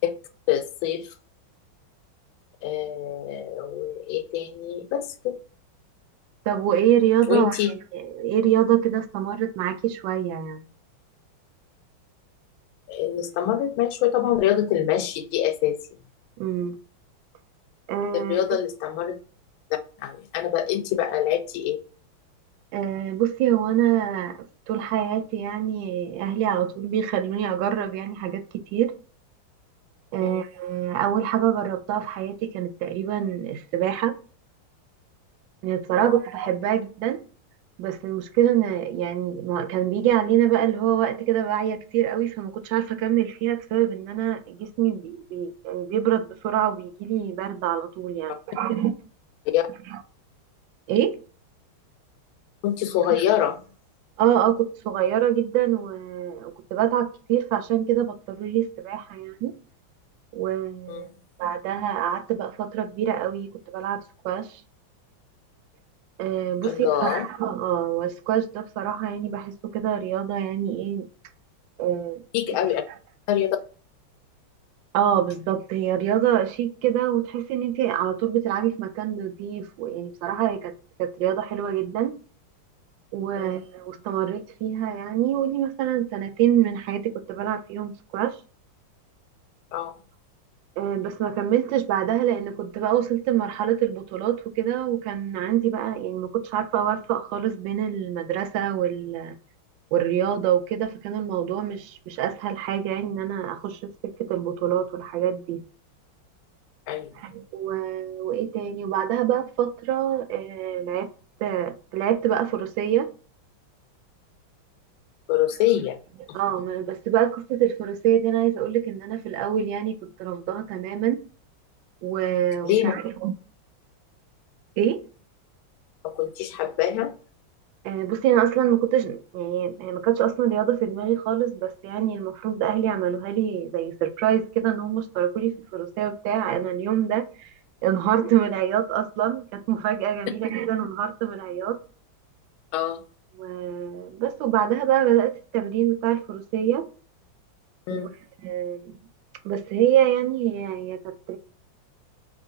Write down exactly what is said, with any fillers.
اكسبرسيف. آه وايه تاني بس كده. طب وايه رياضة وانتي؟ يعني، ايه رياضة كده استمرت معاكي شوية يعني؟ اللي استمرت معايا شوية طبعا رياضة المشي دي أساسي. امم آه الرياضة اللي استمرت. لا يعني أنا بقى، أنتي بقى لعبتي إيه؟ آه بصي، هو انا طول حياتي يعني اهلي على طول بيخلوني اجرب يعني حاجات كتير. آه مم. اول حاجة جربتها في حياتي كانت تقريبا السباحة. يعني بصراحة كنت بحبها جدا. بس المشكلة ان يعني ما كان بيجي علينا بقى اللي هو وقت كده بعيا كتير قوي، فما كنتش عارفة اكمل فيها بسبب ان انا جسمي بي بي يعني بيبرد بسرعة وبيجيلي برد على طول يعني. هي ايه؟ كنت صغيرة. اه اه كنت صغيرة جدا و- وكنت بتعب كتير، فعشان كده بطلوا لي السباحة يعني. مم. وبعدها قعدت بقى فترة كبيرة قوي كنت بلعب سكواش. آه، بصي الله. بصراحة اه والسكواش ده بصراحة يعني بحسه كده رياضة يعني ايه. اه ليك قوي أنا رياضة. آه، بالظبط، هي رياضة شيك كده، وتحسي ان انت على طول بتلعبي في مكان نظيف، ويعني بصراحة هي كانت كانت رياضة حلوة جدا. و... مم. واستمريت فيها يعني، ودي مثلا سنتين من حياتي كنت بلعب فيهم سكواش. اه. آه، بس ما كملتش بعدها لان كنت بقى وصلت لمرحلة البطولات وكده، وكان عندي بقى يعني ما كنتش عارفة اوفق خالص بين المدرسة وال... والرياضة وكده، فكان الموضوع مش مش اسهل حاجة يعني ان انا اخش في سكة البطولات والحاجات دي. أيوة. و... وايه تاني، وبعدها بقى بفترة آه، لعبت لعبت بقى فروسية. فروسية. اه ما- بس بقى قصة الفروسية دي انا عايزة اقولك ان انا في الاول يعني كنت رافضاها تماما. و... ليه ما وساعتها ايه. ما كنتيش حباها؟ آه، بصي انا اصلا ما كنتش يعني، هي ما كانتش اصلا رياضه في دماغي خالص، بس يعني المفروض اهلي عملوها لي زي سربرايز كده، ان هم اشتركوا لي في الفروسيه وبتاع. انا اليوم ده انهارت من العياط، اصلا كانت مفاجاه جميله جدا وانهارت من العياط. اه. وبس، وبعدها بقى بدات التمرين بتاع الفروسيه. و... مم. آه، بس هي يعني هي هي كانت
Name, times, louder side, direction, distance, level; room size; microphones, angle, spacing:
voice 1, 0.5-1.1 2.6-5.4 7.3-7.7 12.9-15.8 18.1-19.2 20.0-21.8 30.2-30.4 36.0-36.1 49.5-49.7 52.6-53.6 60.9-61.1 66.6-67.3 72.3-72.8 73.3-73.6 83.4-83.5 89.7-89.9 106.9-107.1 115.3-116.0 122.6-122.9 126.0-127.1 142.7-143.0 147.9-148.1, left 11 dB, 80° left, 1.4 m, -25 dB
voice 2, 6.5-10.6 16.4-16.8 17.9-18.4 22.7-28.9 30.1-34.2 35.6-37.2 37.8-48.9 49.9-50.0 50.9-51.2 54.2-59.5 60.3-61.1 61.4-64.6 66.2-71.1 71.8-72.6 74.9-80.7 81.0-82.2 83.1-88.4 90.8-99.4 99.9-105.6 107.1-111.1 111.4-113.1 116.3-121.2 122.0-123.3 124.8-125.0 127.8-137.5 137.8-141.8 143.4-146.9 147.9-148.1 148.4-149.0 149.4-151.4, right 11 dB, 75° right, 1.2 m, -25 dB
3.6 x 2.9 x 3.8 m
omnidirectional pair, 2.3 m